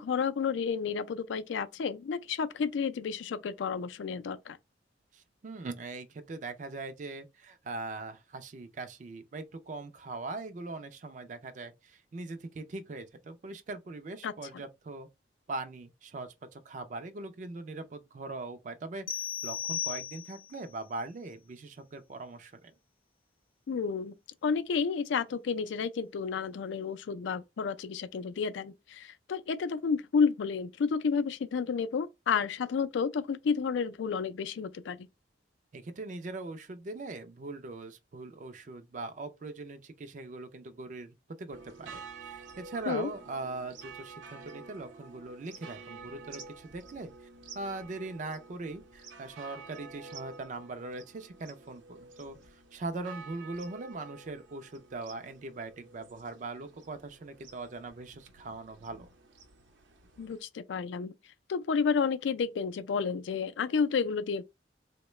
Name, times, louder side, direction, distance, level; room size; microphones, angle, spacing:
voice 1, 0.0-4.6 14.2-14.3 23.7-24.1 24.4-35.1 42.9-43.1 60.2-61.1 61.5-64.4, left 5 dB, 80° left, 0.4 m, -31 dB
voice 2, 5.1-15.1 15.5-19.1 19.4-22.7 35.7-47.3 47.5-59.1, right 3 dB, 45° right, 0.4 m, -41 dB
sound 1, 19.1-20.6, left 9 dB, 50° left, 0.7 m, -35 dB
sound 2, 41.5-60.4, right 4 dB, 85° right, 0.7 m, -50 dB
3.7 x 2.1 x 3.0 m
head